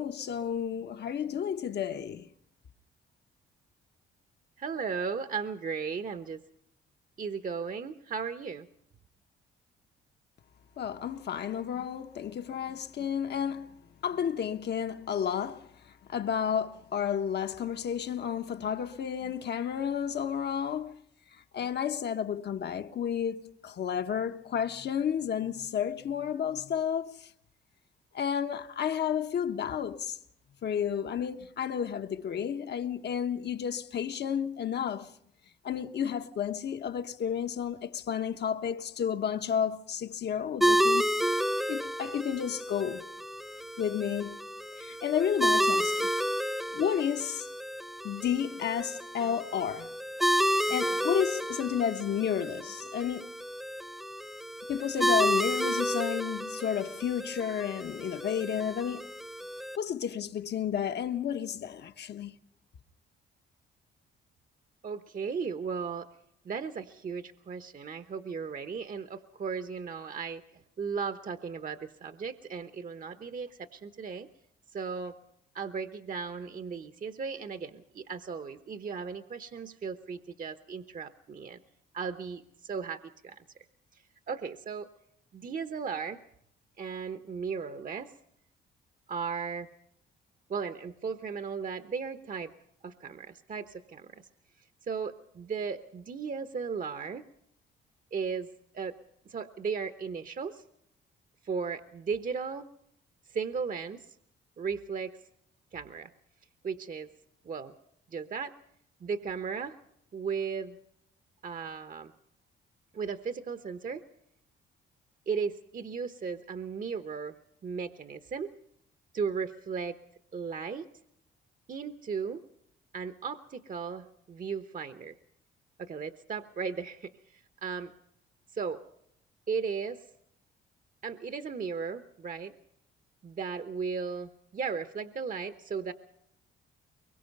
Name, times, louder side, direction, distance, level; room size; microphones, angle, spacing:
voice 1, 0.0-2.3 10.8-21.0 21.5-27.3 28.1-30.2 30.6-35.1 35.6-41.1 41.7-43.0 43.8-44.4 44.8-46.1 46.7-47.5 48.0-49.9 50.5-53.3 54.7-59.1 59.8-62.3, left 8 dB, 55° left, 1.1 m, -32 dB
voice 2, 4.6-6.4 7.2-8.7 64.8-66.0 66.4-70.4 70.8-74.3 74.7-75.1 75.5-81.6 81.9-83.4 83.9-84.9 85.3-86.2 86.8-88.1 89.1-89.7 90.5-92.5 92.8-94.1 94.9-97.2 98.1-98.5 98.7-98.9 99.3-100.6 101.4-102.7 103.3-104.2 104.6-105.1 105.7-106.1 106.6-107.1 107.4-107.7 108.1-108.5 109.0-109.8 110.1-110.8 111.4-112.1 112.9-114.0 115.3-117.4 117.6-118.5 119.1-119.9 120.3-120.8 121.7-122.4 122.9-125.1 125.8-127.9 128.5-128.8 129.5-130.0 131.0-132.5 133.2-135.9, right 5 dB, 40° right, 1.0 m, -36 dB
sound 1, 40.6-59.8, equal, ahead, 0.9 m, -31 dB
23.5 x 22.0 x 5.4 m
cardioid pair, 90°, 20 cm